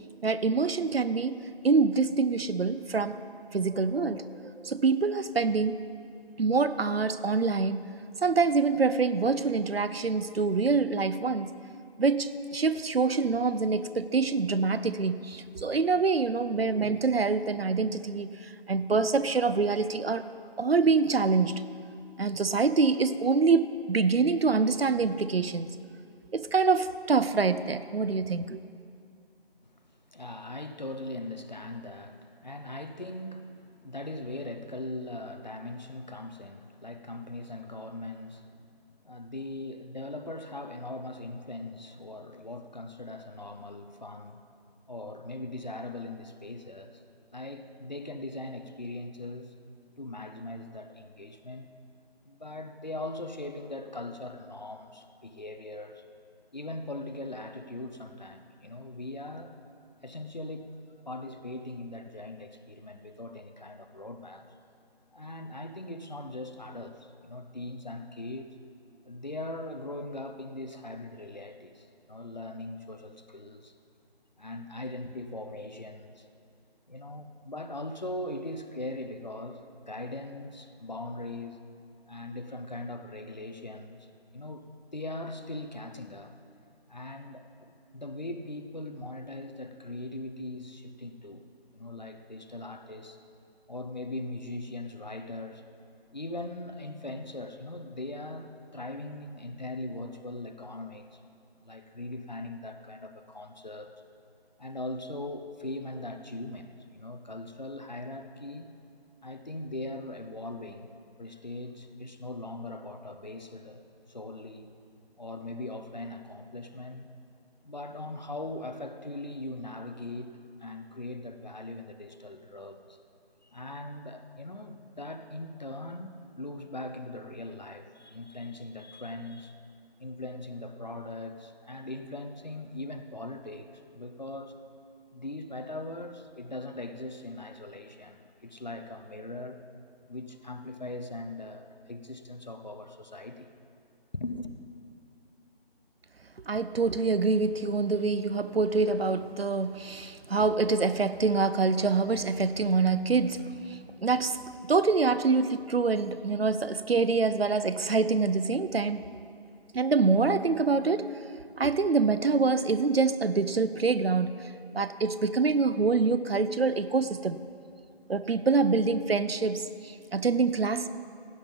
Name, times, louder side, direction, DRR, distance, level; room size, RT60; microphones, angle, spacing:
voice 1, 0.2-1.4 1.6-3.2 3.5-5.8 6.4-7.8 8.2-11.5 12.0-20.2 20.6-21.5 22.2-25.7 26.3-28.6 146.5-154.4 154.6-159.1 159.7-161.1 161.6-164.3 164.7-167.4 168.1-170.9, right 4 dB, 70° right, 13 dB, 0.7 m, -25 dB
voice 2, 29.6-38.7 39.0-44.4 44.9-47.0 47.3-49.5 50.0-51.7 52.2-56.0 56.5-59.5 60.0-60.8 61.0-64.5 65.1-68.6 69.0-73.7 74.4-76.3 76.9-81.6 82.1-84.1 84.3-86.3 86.9-91.4 91.7-93.2 93.7-95.6 96.1-101.2 101.6-103.9 104.6-108.7 109.2-110.9 111.2-113.8 114.1-114.7 115.2-117.1 117.6-120.3 120.6-123.0 123.4-129.5 130.0-134.6 135.1-139.6 140.1-143.5 144.1-144.6, left 2 dB, 45° left, 7 dB, 0.8 m, -40 dB
16.0 x 9.0 x 5.3 m, 2.4 s
figure-of-eight pair, 175°, 31 cm